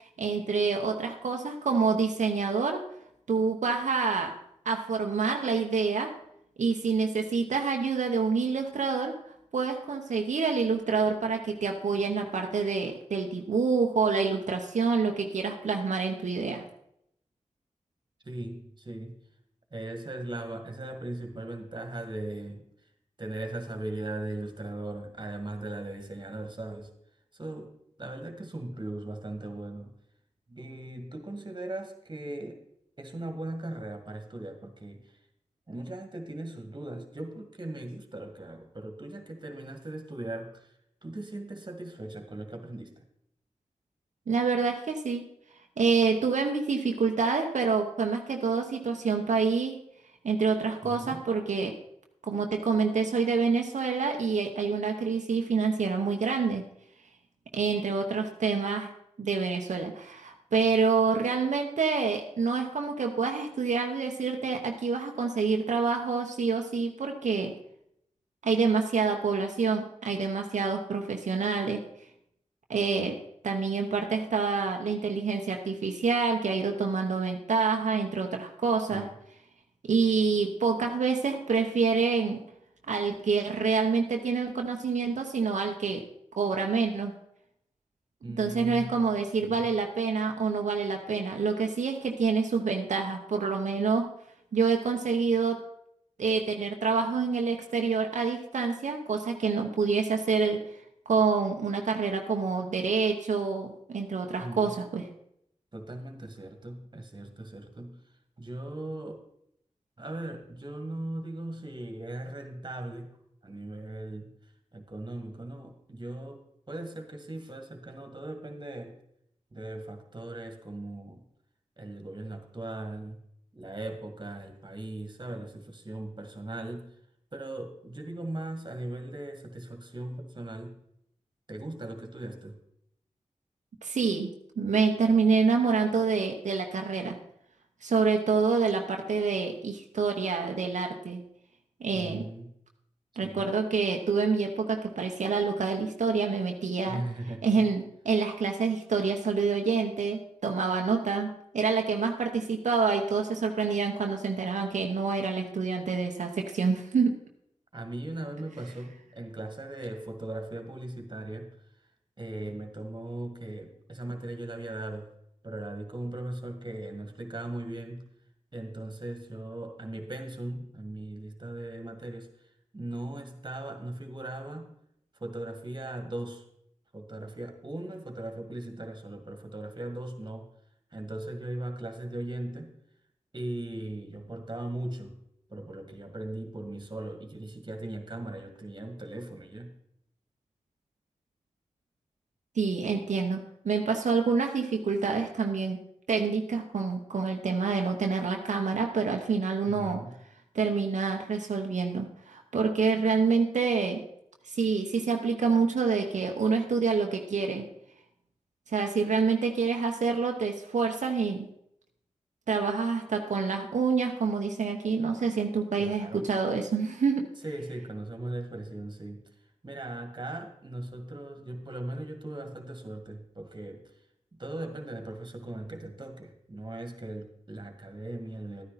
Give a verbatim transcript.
Entre otras cosas, como diseñador, tú vas a, a formar la idea y si necesitas ayuda de un ilustrador, puedes conseguir al ilustrador para que te apoye en la parte de- del dibujo, la ilustración, lo que quieras plasmar en tu idea. Sí, sí. Esa es la, esa es la principal ventaja de tener esas habilidades de ilustrador, además de la de diseñador, ¿sabes? So, la verdad que es un plus bastante bueno. ¿Y tú consideras que es una buena carrera para estudiar? Porque mucha gente tiene sus dudas. Yo porque me gusta lo que hago, pero tú ya que terminaste de estudiar, ¿tú te sientes satisfecha con lo que aprendiste? La verdad es que sí. Eh, tuve mis dificultades, pero fue más que todo situación país, entre otras cosas, Ujú. porque como te comenté, soy de Venezuela y hay una crisis financiera muy grande, entre otros temas de Venezuela. Pero realmente no es como que puedas estudiar y decirte aquí vas a conseguir trabajo sí o sí, porque hay demasiada población, hay demasiados profesionales. Eh, también en parte está la inteligencia artificial que ha ido tomando ventaja, entre otras cosas, Sí. y pocas veces prefieren al que realmente tiene el conocimiento, sino al que cobra menos. Entonces no es Mm, como decir vale sí. la pena o no vale la pena. Lo que sí es que tiene sus ventajas. Por lo menos yo he conseguido eh, tener trabajo en el exterior a distancia, cosa que no pudiese hacer con una carrera como derecho, entre otras cosas, pues. Totalmente cierto, es cierto, es cierto. Yo, a ver, yo no digo si es rentable a nivel económico, no. Yo, puede ser que sí, puede ser que no, todo depende de factores como el gobierno actual, la época, el país, ¿sabes? La situación personal, pero yo digo más a nivel de satisfacción personal. ¿Te gusta lo que estudiaste? Sí, me terminé enamorando de, de la carrera, sobre todo de la parte de historia del arte. Eh, Mm, sí. Recuerdo que tuve mi época que parecía la loca de la historia, me metía en, en las clases de historia solo de oyente, tomaba nota, era la que más participaba y todos se sorprendían cuando se enteraban que no era la estudiante de esa sección. A mí una vez me pasó en clase de fotografía publicitaria, eh, me tomó que esa materia yo la había dado, pero la di con un profesor que no explicaba muy bien. Entonces yo, a mi pensum, a mi lista de materias, no estaba, no figuraba fotografía dos, fotografía uno y fotografía publicitaria solo, pero fotografía dos no. Entonces yo iba a clases de oyente y yo aportaba mucho, pero por lo que yo aprendí por mí solo, y yo ni siquiera tenía cámara, yo tenía un teléfono y ya. Sí, entiendo. Me pasó algunas dificultades también técnicas con, con el tema de no tener la cámara, pero al final uno Ujú. termina resolviendo. Porque realmente sí, sí se aplica mucho de que uno estudia lo que quiere. O sea, si realmente quieres hacerlo, te esfuerzas y trabajas hasta con las uñas, como dicen aquí. No sé si en tu país has Claro. escuchado eso. Sí, sí, conocemos la expresión, sí. Mira, acá nosotros, yo por lo menos yo tuve bastante suerte, porque todo depende del profesor con el que te toque. No es que el- la academia, el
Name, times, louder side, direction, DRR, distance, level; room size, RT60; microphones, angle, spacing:
voice 1, 0.2-2.8 3.3-4.4 4.6-6.1 6.6-9.2 9.5-16.6 44.3-45.3 45.8-49.8 50.2-51.7 52.2-56.6 57.5-58.9 59.2-67.5 68.4-71.8 72.7-73.2 73.4-79.1 79.9-82.4 82.9-86.0 86.4-87.1 88.4-94.1 94.5-95.6 96.2-105.0 133.8-134.3 134.6-137.2 137.8-141.2 141.8-142.3 143.2-147.0 147.4-157.1 192.6-195.8 196.1-200.0 200.5-204.0 204.4-207.7 208.7-211.5 212.5-217.3, right 5 dB, 85° right, 3 dB, 0.9 m, -27 dB
voice 2, 18.2-19.2 19.7-22.9 23.2-26.9 27.3-27.7 28.0-30.0 30.5-32.6 33.0-35.2 35.7-43.0 50.8-51.3 78.9-79.1 88.2-89.1 89.4-89.7 104.4-104.8 105.7-109.2 110.0-113.2 113.4-119.0 119.5-121.2 121.8-123.2 123.5-126.9 127.3-130.8 131.5-132.6 141.9-142.5 143.2-143.4 146.8-147.7 157.7-161.5 161.8-161.9 162.2-165.1 165.4-168.1 168.5-174.7 175.1-176.4 176.9-180.5 180.9-182.8 183.3-185.2 185.5-189.8 199.6-200.2 215.8-216.3 217.4-219.3 219.6-224.0 224.3-228.6, right 1 dB, 35° right, 6 dB, 2.0 m, -39 dB
13.0 x 9.8 x 4.1 m, 0.74 s
cardioid pair, 50°, 12 cm